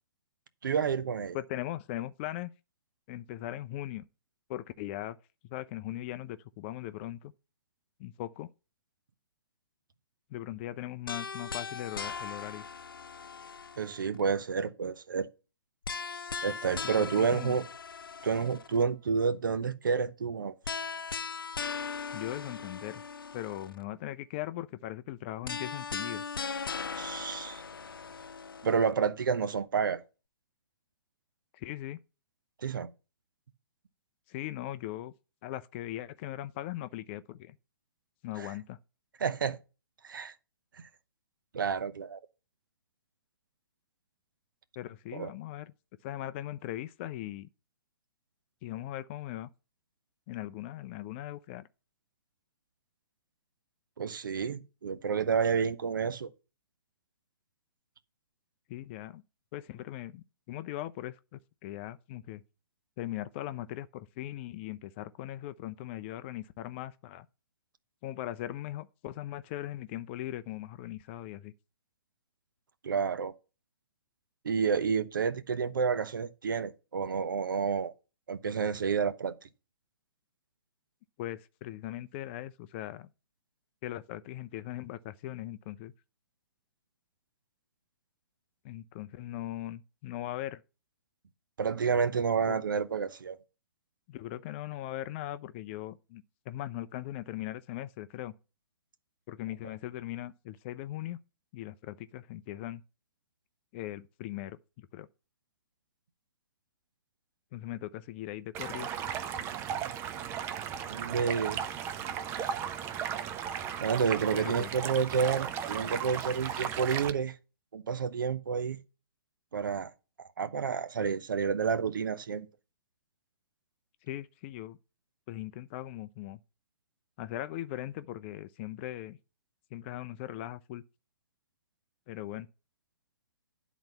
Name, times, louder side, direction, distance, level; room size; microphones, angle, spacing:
voice 1, 0.6-1.4 13.8-15.3 16.4-17.6 18.2-20.5 26.9-27.6 28.6-30.0 32.6-32.9 38.4-38.5 39.2-39.6 40.0-40.3 41.5-42.2 45.1-45.3 54.0-56.3 72.8-73.3 74.4-77.9 78.3-79.4 91.6-93.4 110.8-111.6 112.4-112.6 113.8-117.3 117.7-118.8 119.5-119.9 120.4-122.5, right 6 dB, 65° right, 0.9 m, -30 dB
voice 2, 1.3-2.5 3.1-4.0 4.5-5.2 5.5-7.3 8.0-8.5 10.3-12.7 17.0-17.6 22.1-23.0 23.3-26.2 31.5-32.0 34.3-35.1 35.4-37.6 38.2-38.8 44.8-45.7 46.0-47.5 48.6-49.5 50.3-51.7 58.7-59.2 59.5-62.4 63.0-67.3 68.0-71.5 81.2-83.1 83.8-85.9 88.6-90.6 92.5-92.6 94.1-98.3 99.3-101.2 101.5-102.8 103.7-105.1 107.5-108.9 114.3-114.7 124.0-124.8 125.3-126.4 127.2-129.2 129.7-130.8 132.1-132.5, left 14 dB, 30° left, 0.5 m, -39 dB
sound 1, 11.1-14.2 15.8-18.8 20.6-23.8 25.4-28.9, left 5 dB, 75° left, 0.7 m, -39 dB
Stream, 108.5-117.1, right 9 dB, 20° right, 0.6 m, -36 dB
10.5 x 4.1 x 5.8 m
figure-of-eight pair, 125°, 12 cm